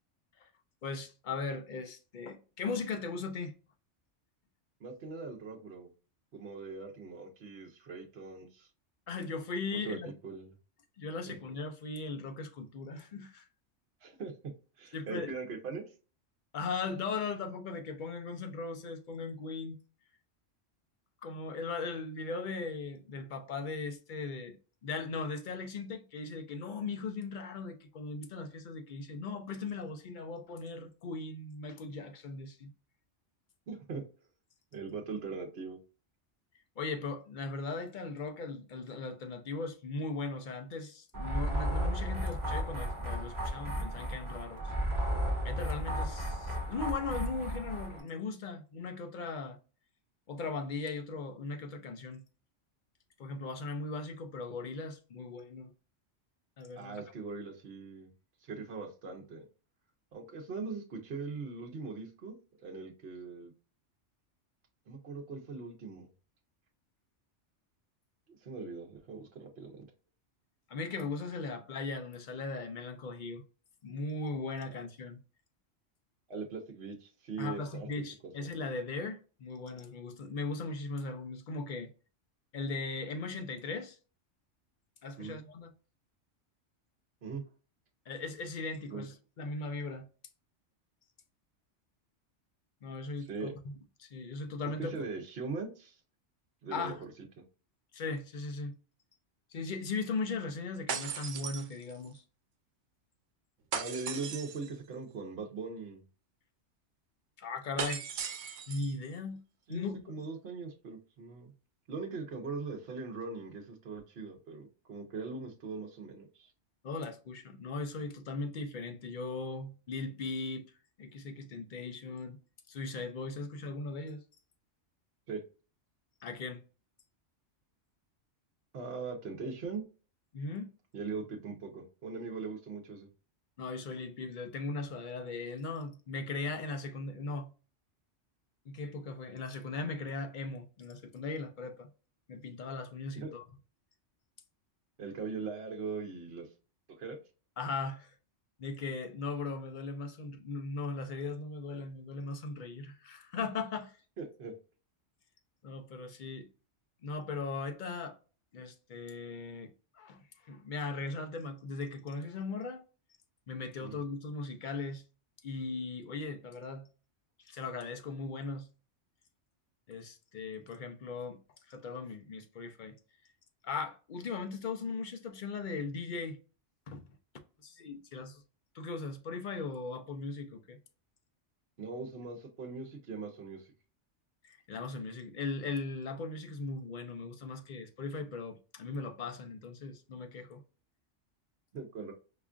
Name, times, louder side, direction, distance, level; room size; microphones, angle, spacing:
voice 1, 0.8-3.5 9.1-10.1 11.0-13.5 14.9-15.3 16.5-19.8 21.2-24.6 24.8-32.7 36.8-44.7 45.4-49.6 50.3-52.2 53.2-55.7 56.6-57.0 70.7-73.4 73.8-75.2 77.4-81.9 82.5-84.0 85.0-85.7 88.1-90.1 92.8-94.9 96.7-97.0 97.9-98.8 99.5-102.2 107.4-108.1 108.7-109.4 109.7-110.0 116.8-120.7 121.0-122.4 122.7-124.2 126.2-126.6 130.3-130.7 133.6-137.5 138.7-141.9 142.3-143.4 147.6-148.2 148.6-154.0 155.6-156.5 157.0-158.2 158.5-162.8 163.5-165.0 165.4-166.9 167.4-168.7 169.9-171.4 171.7-173.0 173.6-176.4 176.9-177.1 177.6-178.4 178.7-180.8 184.4-190.6, left 3 dB, 50° left, 0.6 m, -38 dB
voice 2, 4.8-5.9 6.3-8.7 9.8-10.0 10.2-10.5 11.3-11.4 14.0-14.3 14.8-15.8 33.7-34.0 34.7-35.8 56.8-58.1 58.4-59.4 60.1-62.4 62.6-63.5 64.9-66.1 68.3-69.9 76.3-77.9 78.4-78.5 85.2-85.4 87.2-87.4 88.9-89.0 93.2-93.5 94.8-96.0 96.6-97.1 97.4-97.5 103.7-106.0 109.7-111.5 111.9-116.5 125.3-125.4 128.7-129.9 130.9-133.1 143.1-143.3 145.0-146.5 147.0-147.2 154.2-154.5 163.8-164.0 181.8-183.7 191.7-192.1, right 4 dB, 60° right, 1.0 m, -41 dB
sound 1, 41.1-48.0, equal, 20° right, 1.1 m, -34 dB
sound 2, 100.9-102.2 103.7-104.7 107.8-109.0, right 7 dB, 90° right, 1.0 m, -37 dB
5.0 x 2.4 x 2.4 m
omnidirectional pair, 1.2 m